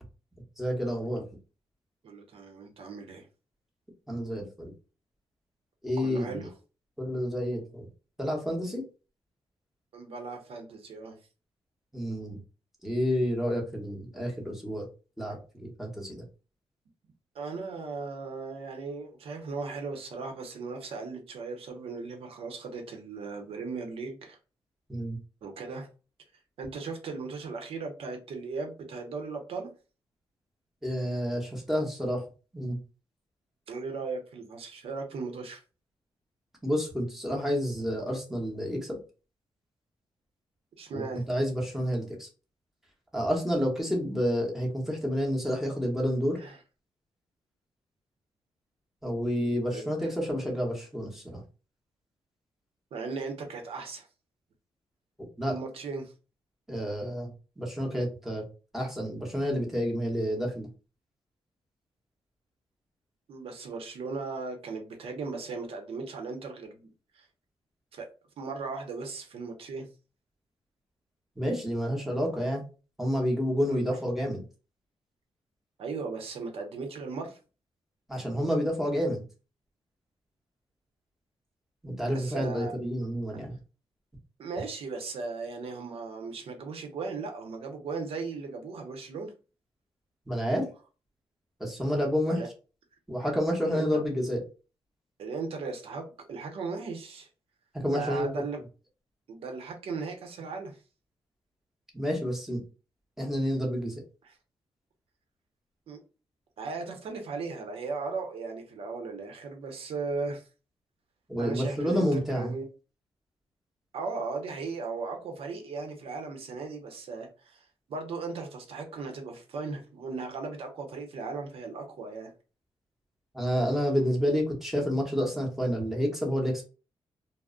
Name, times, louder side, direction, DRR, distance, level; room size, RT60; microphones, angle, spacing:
voice 1, 0.6-1.2 4.1-4.7 5.8-6.4 7.0-7.9 8.2-8.8 11.9-12.4 12.8-14.9 15.2-16.2 24.9-25.2 30.8-32.2 32.5-32.8 36.6-39.0 40.9-42.3 43.1-46.4 49.0-51.4 55.4-55.6 56.7-58.4 58.7-60.7 71.4-72.6 73.0-74.4 78.1-79.2 81.8-83.6 90.3-90.7 91.6-92.4 93.1-94.4 97.7-98.3 101.9-102.6 103.2-104.0 111.3-112.5 123.3-126.6, equal, 5° right, -1 dB, 1.0 m, -29 dB
voice 2, 2.0-3.3 6.0-6.5 9.9-11.2 17.3-24.4 25.4-25.9 26.6-29.7 33.7-35.6 40.8-41.2 46.4-46.6 49.7-50.1 52.9-54.1 55.5-56.1 63.3-67.2 67.9-68.0 68.4-69.9 73.7-73.8 75.8-77.4 82.0-82.8 84.4-89.3 92.3-92.5 93.6-93.9 95.2-97.3 97.9-98.6 99.3-100.8 105.9-106.0 106.6-110.5 111.4-112.7 113.9-122.3, right 4 dB, 75° right, 3 dB, 0.8 m, -37 dB
2.2 x 2.0 x 3.6 m, 0.34 s
cardioid pair, 105°, 10 cm